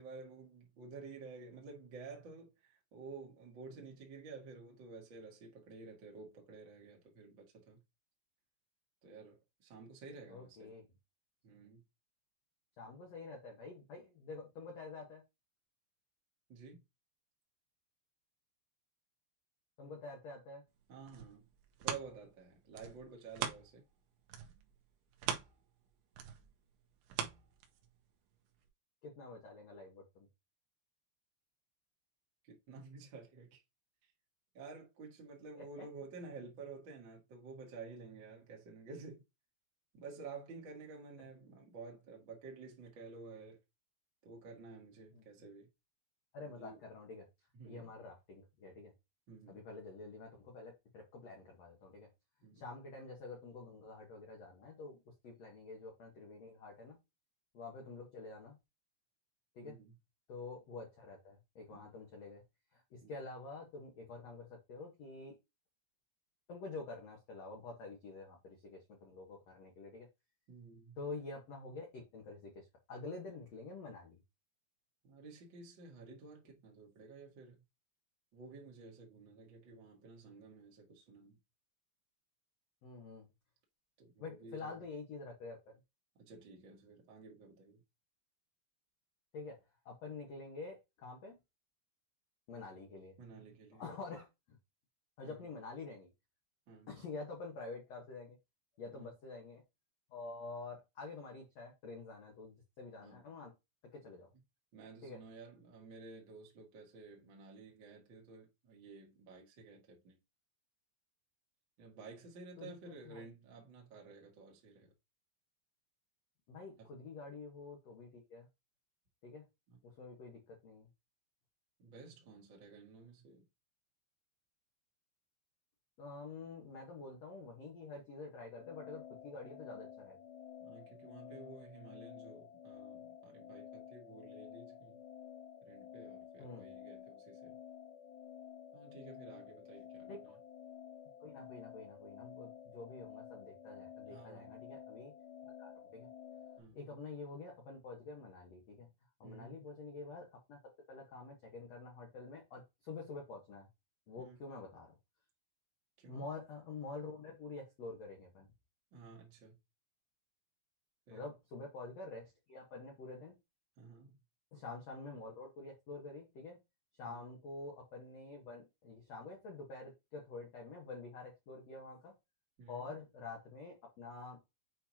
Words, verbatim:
बार वो उधर ही रह गए, मतलब गया तो वो बोर्ड से नीचे गिर गया, फिर वो तो वैसे रस्सी पकड़े ही रहते, रोप पकड़े रह गया, तो फिर बचा था। तो यार शाम को सही रहेगा वैसे। ओके। हम्म। शाम को सही रहता है भाई। भाई देखो, तुमको तैरता आता है? जी। तुमको तैरते आता है? हाँ हाँ, थोड़ा बहुत आता है, लाइफ बोट बचा लेगा वैसे। कितना बचा लेगा लाइफ बोट तुम? कितना बचा लेगा कि यार, कुछ मतलब वो लोग होते हैं ना, हेल्पर होते हैं ना, तो वो बचा ही लेंगे यार कैसे ना कैसे। बस राफ्टिंग करने का मन है, बहुत बकेट लिस्ट में कह लो है, तो वो करना है मुझे कैसे भी। अरे मजाक कर रहा हूँ, ठीक है। ये हम्म। हमारा राफ्टिंग है, ठीक है। हम्म। अभी पहले जल्दी जल्दी मैं तुमको पहले ट्रिप को प्लान करवा देता हूँ, ठीक है। हम्म। शाम के टाइम जैसे अगर तुमको गंगा घाट वगैरह जाना है, तो उसकी प्लानिंग है, जो अपना त्रिवेणी घाट है ना, वहाँ पे तुम लोग चले जाना, ठीक है। हम्म। तो वो अच्छा रहता है, एक वहाँ तुम चले गए। इसके अलावा तुम एक और काम कर सकते हो कि तुमको जो करना है, उसके अलावा बहुत सारी चीज़ें हैं वहाँ पे ऋषिकेश में तुम लोगों को करने के लिए, ठीक है। हम्म। तो ये अपना हो गया एक दिन का ऋषिकेश का। अगले दिन निकलेंगे मनाली। हाँ, ऋषिकेश से हरिद्वार कितना दूर पड़ेगा, या फिर वो भी मुझे ऐसे घूमना था, क्योंकि वहाँ पे ना संगम है, ऐसा कुछ सुना है। हम्म हम्म। तो वो बट भी फिलहाल तो थोड़ा। यही चीज़ रख रहे हैं अपन, अच्छा ठीक है, तो फिर आगे का बताइए। ठीक है। अपन निकलेंगे कहाँ पे? मनाली के लिए। मनाली के लिए। और और जब अपनी मनाली रहेंगी, हाँ या तो अपन प्राइवेट कार से जाएंगे, या तो बस से जाएंगे, और आगे तुम्हारी इच्छा है, ट्रेन जाना है तो जिससे भी जाना है हाँ। वहाँ तक के चले जाओ। मैं तो ठीक है। सुना यार, अब मेरे दोस्त लोग तो ऐसे मनाली गए थे, तो ये बाइक से गए थे अपनी। या बाइक से सही रहता तो है, फिर तो भाई रेंट अपना कार रहेगा तो और सही रहेगा। भाई अब खुद की गाड़ी हो तो भी ठीक है, ठीक है, उसमें भी कोई दिक्कत नहीं है। बेस्ट कौन सा रहेगा इन लोगों में से? तो हम मैं तो बोलता हूँ वहीं की हर चीज़ें ट्राई करते हैं, बट अगर खुद की गाड़ी है तो ज़्यादा अच्छा रहेगा। हाँ, क्योंकि वहाँ पे वो हिमालयन जो बाइक आती है वो ले ली थी रेंट पे, और फिर हम्म वही गए थे उसी से। हाँ ठीक है, फिर आगे बताइए क्या देख, करना है। कोई ना कोई ना कोई ना कोई ना वो जो भी होगा सब देखता जाएगा, हाँ देखा हाँ जाएगा, ठीक है। अभी बता रहा हूँ, ठीक है। हाँ। एक अपना ये हो गया, अपन पहुंच गए मनाली, ठीक है। और हम्म। मनाली पहुंचने के बाद अपना सबसे पहला काम है चेक इन करना होटल में, और सुबह सुबह पहुंचना है। वो हम्म। क्यों मैं बता रहा हूँ। क्यों? मॉल मॉल रोड है, पूरी एक्सप्लोर करेंगे अपन। हाँ अच्छा, फिर? मतलब सुबह पहुंच कर रेस्ट किया अपन ने पूरे दिन, हाँ शाम शाम में मॉल रोड पूरी एक्सप्लोर करी, ठीक है। शाम को अपन ने वन शाम को या फिर दोपहर के थोड़े टाइम में वन विहार एक्सप्लोर किया वहाँ का, हम्म। और रात में अपना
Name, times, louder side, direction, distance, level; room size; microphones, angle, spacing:
voice 1, 0.0-7.8 9.0-10.7 11.4-11.8 16.5-16.8 20.9-21.5 21.8-23.8 32.4-33.6 34.5-39.2 39.9-43.6 44.2-45.7 46.4-46.8 47.5-47.9 49.3-49.6 52.4-52.6 59.6-60.0 61.7-61.9 63.0-63.2 70.5-71.0 75.0-77.6 78.3-81.4 84.0-84.8 86.1-87.8 93.2-93.8 95.2-95.5 96.7-96.9 99.0-99.1 103.0-103.3 104.0-104.2 104.7-110.2 111.8-114.9 116.8-116.9 119.7-119.8 121.8-123.4 130.6-135.0 135.6-137.5 138.7-140.4 144.1-144.5 146.6-146.9 149.2-149.6 154.2-154.4 156.0-156.2 158.9-159.6 161.1-161.2 163.8-164.2 167.0-167.2 172.6-172.9, right 4 dB, 65° right, 1.1 m, -52 dB
voice 2, 10.3-10.8 12.8-15.2 19.8-20.6 29.0-30.3 35.5-35.9 45.1-45.2 46.3-47.3 47.6-48.9 49.5-52.1 52.5-57.0 57.5-58.6 59.5-59.7 60.3-62.4 62.7-65.3 66.5-70.1 71.0-74.2 82.8-83.3 84.2-85.8 89.3-89.6 89.8-91.4 92.5-93.1 93.7-94.3 95.2-96.1 96.9-98.4 98.8-99.6 100.1-103.5 103.9-104.3 105.0-105.2 112.6-113.2 116.5-118.5 119.2-119.4 119.8-120.9 126.0-130.2 136.4-136.7 140.1-140.4 141.2-145.1 145.4-146.1 146.7-148.9 149.2-150.6 150.9-153.7 154.1-154.9 156.1-158.5 161.1-163.3 164.5-166.6 167.0-172.1 172.7-174.4, left 3 dB, 90° left, 1.4 m, -48 dB
sound 1, 20.8-24.0 24.3-28.1 28.6-28.7, right 9 dB, 85° right, 2.2 m, -42 dB
sound 2, 128.6-146.6, left 9 dB, 70° left, 2.5 m, -52 dB
8.1 x 4.1 x 2.9 m
omnidirectional pair, 5.4 m